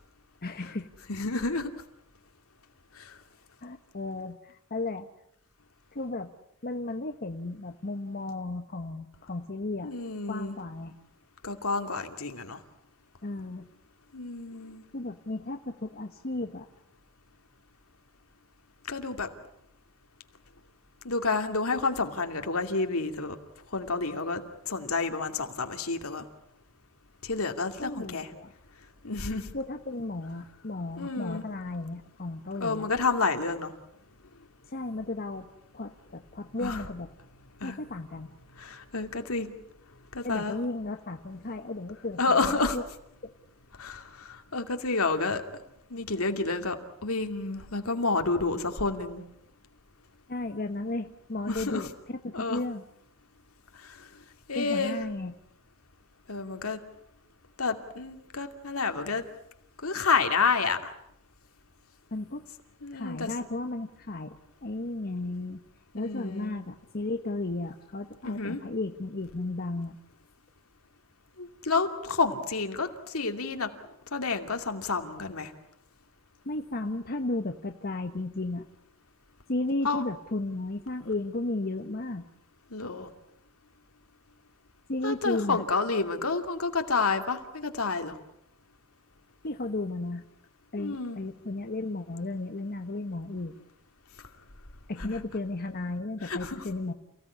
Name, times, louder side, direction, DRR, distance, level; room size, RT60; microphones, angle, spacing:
voice 1, 0.4-0.9 3.6-5.1 5.9-6.3 6.6-9.9 10.3-10.9 13.2-13.7 14.9-16.7 27.8-28.5 29.5-32.9 34.7-35.5 35.7-37.1 37.6-38.3 40.2-42.8 43.2-43.3 50.3-52.8 54.5-55.3 62.1-62.4 62.9-64.4 64.6-65.6 65.9-70.0 76.4-78.7 79.5-82.2 84.9-85.6 89.4-90.2 90.7-93.5 94.9-96.9, left 2 dB, 45° left, 6 dB, 1.1 m, -34 dB
voice 2, 1.1-1.7 2.9-3.2 9.8-10.5 11.4-12.6 14.1-14.8 18.9-19.3 21.0-23.4 23.7-26.2 27.2-28.3 29.0-29.5 31.0-31.4 32.6-33.7 36.6-36.8 37.6-37.8 38.6-39.5 40.1-40.5 42.2-42.8 43.8-45.4 45.9-46.8 47.0-49.2 51.5-51.9 52.3-52.6 53.8-54.1 54.5-55.0 56.3-56.8 57.6-59.2 59.8-60.9 62.8-63.3 66.0-66.5 68.2-68.6 71.4-73.7 74.1-75.5 79.8-80.0 82.7-83.1 85.0-88.2 90.8-91.2 95.0-95.1 96.2-96.6, left 4 dB, 75° left, 6 dB, 2.6 m, -29 dB
29.0 x 17.0 x 9.8 m, 0.79 s
head